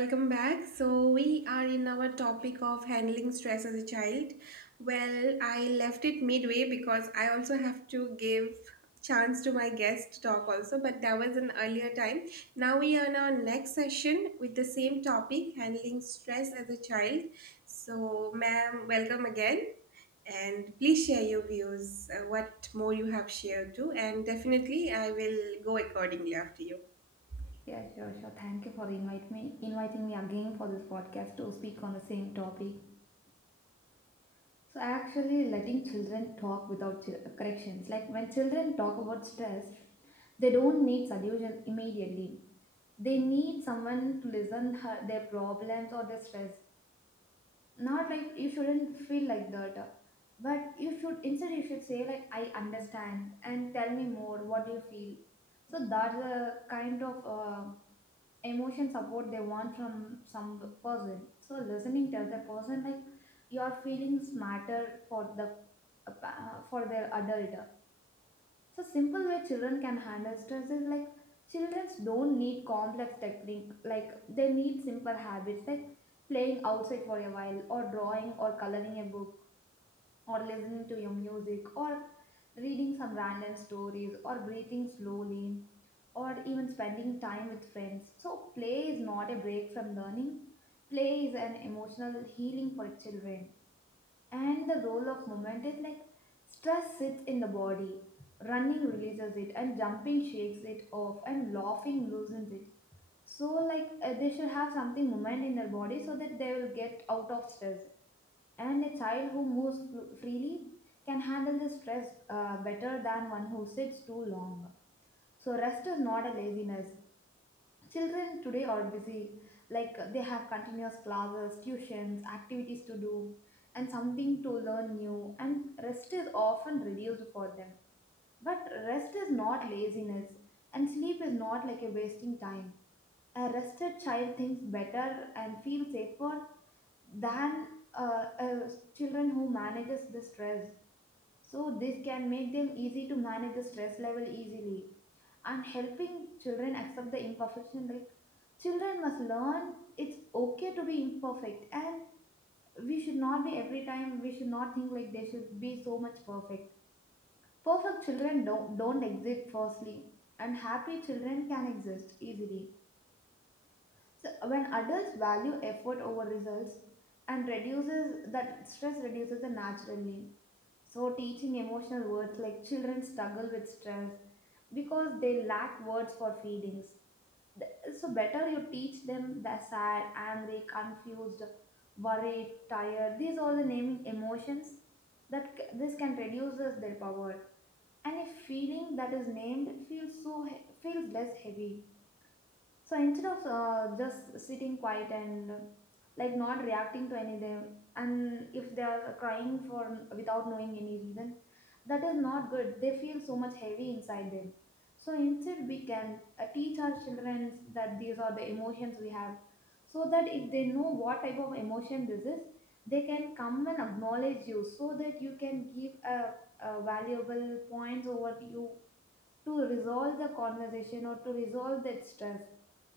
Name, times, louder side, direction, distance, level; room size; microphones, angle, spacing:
voice 1, 0.0-8.6 9.0-17.5 17.9-19.8 20.3-26.8, right 3 dB, 50° right, 0.9 m, -32 dB
voice 2, 27.7-33.0 34.7-42.6 43.0-46.6 47.8-50.0 50.4-55.2 55.7-57.8 58.4-65.7 66.1-67.8 68.7-75.9 76.3-79.4 80.3-82.2 82.6-85.8 86.1-90.5 90.9-93.5 94.3-96.1 96.6-98.1 98.4-102.7 103.3-107.9 108.6-114.7 115.4-117.1 117.8-123.4 123.7-127.8 128.4-132.8 133.3-136.6 137.1-140.8 141.5-144.9 145.4-148.1 148.6-152.2 152.7-156.7 157.6-162.7 164.2-167.0 167.3-170.4 170.9-174.3 174.7-176.9 177.6-181.6 182.0-184.8 185.3-187.5 188.0-191.9 192.9-195.8 196.2-204.5 205.0-209.5 209.9-212.5 212.9-218.8 219.5-222.6, equal, 10° left, 1.6 m, -36 dB
17.5 x 8.2 x 3.6 m
head